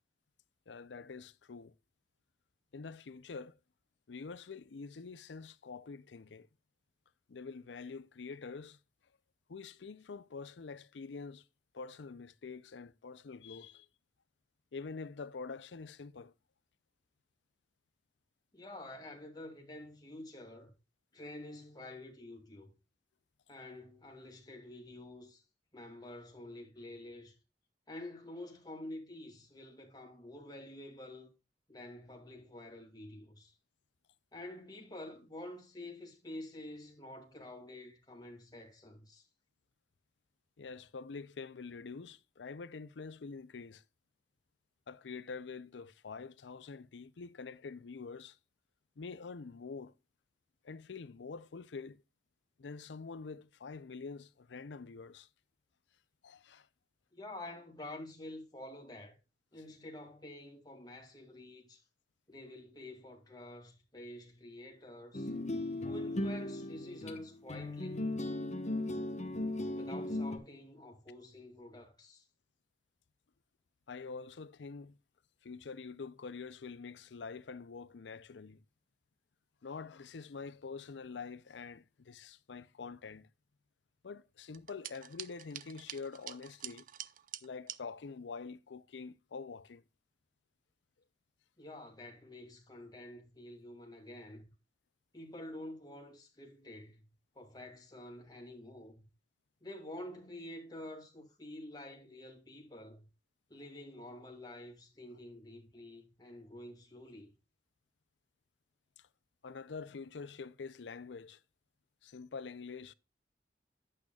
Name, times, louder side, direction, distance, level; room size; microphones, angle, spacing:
voice 1, 0.7-1.7 2.7-3.6 4.1-6.5 7.3-8.8 9.5-11.4 11.7-13.9 14.7-16.3 40.6-43.8 44.9-48.4 49.0-49.9 50.6-52.0 52.6-55.3 56.2-56.7 73.9-75.0 75.4-78.6 79.6-83.3 84.0-86.8 87.4-89.8 109.0-109.1 109.4-111.4 112.0-112.9, left 4 dB, 90° left, 0.6 m, -46 dB
voice 2, 18.5-20.7 21.1-22.7 23.5-25.4 25.7-27.4 27.9-31.3 31.7-33.5 34.3-39.3 57.1-59.2 59.5-61.8 62.3-65.3 65.8-68.1 69.7-72.2 91.6-94.5 95.1-97.0 97.3-99.1 99.6-103.1 103.5-107.3, left 1 dB, 25° left, 2.3 m, -48 dB
sound 1, 65.1-70.4, left 1 dB, 40° left, 1.0 m, -37 dB
baldosa y vaso, 84.5-87.8, right 12 dB, 50° right, 0.5 m, -47 dB
10.0 x 8.5 x 2.3 m
head